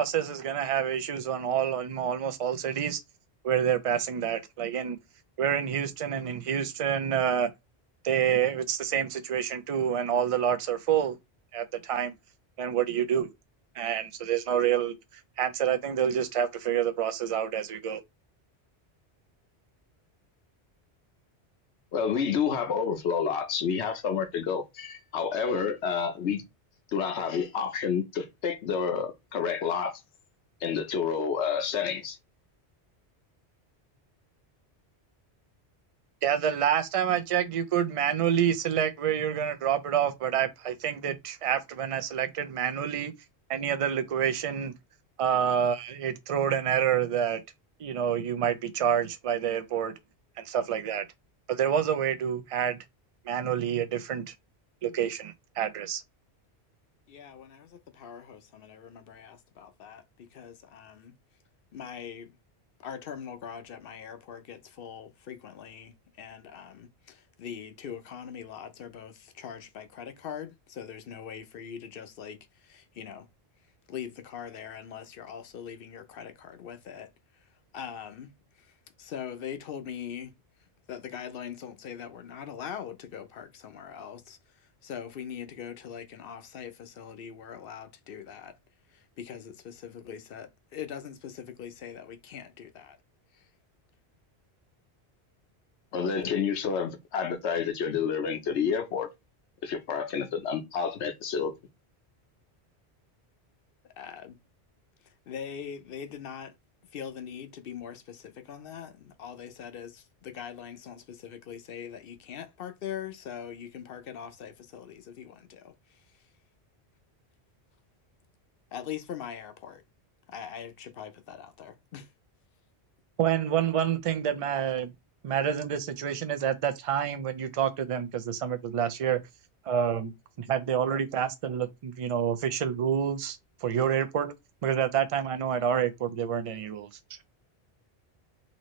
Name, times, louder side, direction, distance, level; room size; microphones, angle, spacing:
voice 1, 0.0-3.0 3.4-5.0 5.4-7.5 8.0-11.2 11.5-12.1 12.6-13.3 13.8-14.9 15.4-18.0 36.2-43.1 43.5-44.7 45.2-47.4 47.8-49.9 50.4-51.1 51.5-52.8 53.3-54.3 54.8-56.0 123.2-124.9 125.2-129.2 129.7-130.1 130.4-134.3 134.6-136.9, right 9 dB, 50° right, 0.4 m, -28 dB
voice 2, 21.9-26.4 26.9-30.0 30.6-32.2 95.9-99.1 99.6-101.5, left 6 dB, 80° left, 1.0 m, -29 dB
voice 3, 57.1-61.2 61.7-62.4 62.8-73.3 73.9-77.5 77.7-80.3 80.9-88.6 88.9-93.0 93.3-93.5 104.0-104.4 105.3-106.5 106.9-116.2 118.7-119.8 120.3-122.1, left 8 dB, 60° left, 0.8 m, -42 dB
4.1 x 2.7 x 3.1 m
omnidirectional pair, 1.1 m